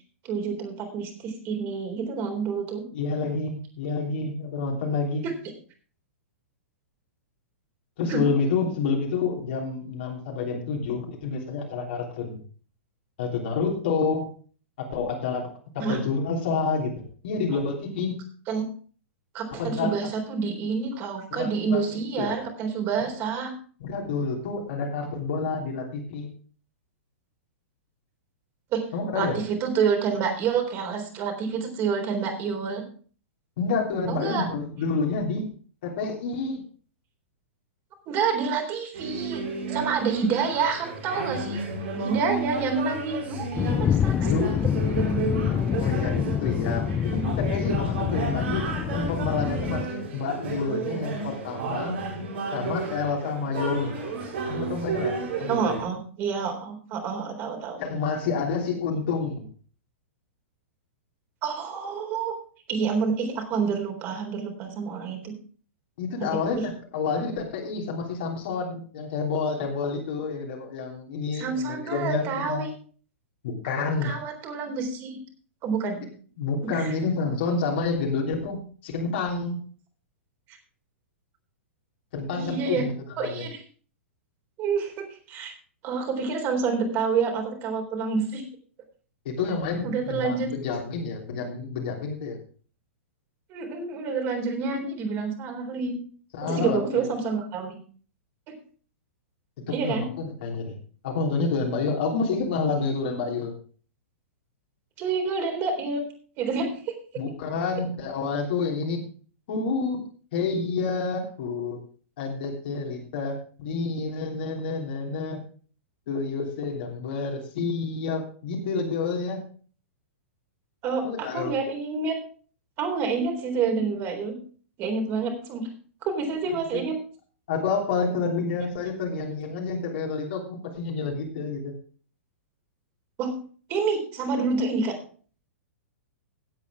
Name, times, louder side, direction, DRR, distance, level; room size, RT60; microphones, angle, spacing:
voice 1, 0.2-2.8 5.2-5.3 8.1-8.2 15.8-16.0 18.5-18.6 19.3-23.5 28.7-28.8 29.1-32.8 34.1-34.5 38.1-41.6 42.0-44.3 55.5-57.8 61.4-62.3 62.7-65.3 66.2-66.4 71.3-72.7 74.0-75.2 75.6-76.0 76.6-76.9 82.3-82.9 83.2-83.6 84.6-85.5 85.8-88.4 89.8-90.5 93.5-96.0 96.4-97.8 99.7-100.1 105.0-106.0 106.4-107.0 120.8-122.2 122.8-124.3 124.8-125.7 126.0-127.0 133.2-133.3 133.7-134.9, right 5 dB, 30° right, 4 dB, 3.8 m, -28 dB
voice 2, 2.9-5.2 8.0-12.4 13.2-14.3 14.8-15.5 15.9-18.3 19.6-20.1 21.3-21.8 22.2-22.4 23.8-26.3 28.9-29.4 33.6-35.5 35.8-36.6 44.2-44.6 45.8-52.0 52.5-54.0 54.5-55.8 57.8-59.5 66.0-72.6 73.4-74.1 76.4-79.6 82.1-82.9 83.2-83.4 89.2-92.4 96.3-97.1 99.7-100.8 101.0-103.5 107.1-109.0 109.5-110.1 110.3-111.8 112.2-115.4 116.1-119.5 121.0-121.5 126.7-126.9 127.5-131.7, left 4 dB, 50° left, -1 dB, 3.2 m, -29 dB
sound 1, 38.9-55.8, right 4 dB, 50° right, 4.3 m, -32 dB
sound 2, 43.5-49.8, left 8 dB, 15° left, 0.4 m, -26 dB
17.0 x 8.5 x 3.6 m, 0.42 s
figure-of-eight pair, 105°, 7 cm